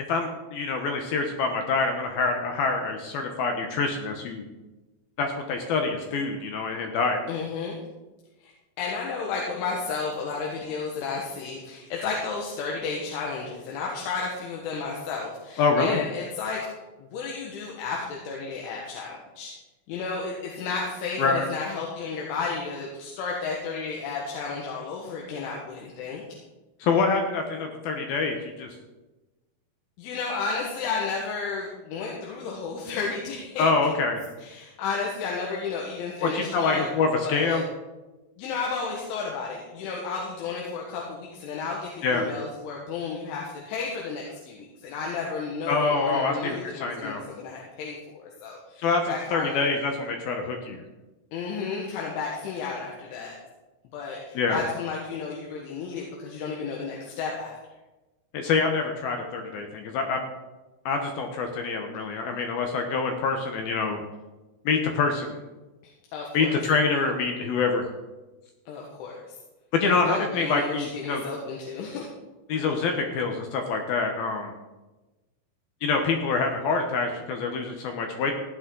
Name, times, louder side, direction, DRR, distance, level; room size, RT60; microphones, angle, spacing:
voice 1, 0.1-4.4 5.2-7.2 15.6-16.0 21.2-21.5 26.8-28.7 33.6-34.2 36.2-37.6 42.0-42.3 45.7-47.2 48.8-50.8 54.3-54.6 58.3-60.2 60.9-64.0 64.7-65.3 66.3-67.9 69.7-71.2 72.5-74.5 75.8-78.3, left 4 dB, 70° left, 4 dB, 2.3 m, -26 dB
voice 2, 7.3-7.8 8.4-8.5 8.8-16.7 17.0-19.5 19.9-26.2 30.0-33.7 34.4-36.9 37.2-37.6 38.4-49.7 51.3-53.4 53.9-57.5 65.8-66.6 68.7-69.2 69.8-72.1, left 4 dB, 90° left, -2 dB, 3.9 m, -32 dB
15.5 x 10.5 x 3.8 m, 1.1 s
omnidirectional pair, 5.4 m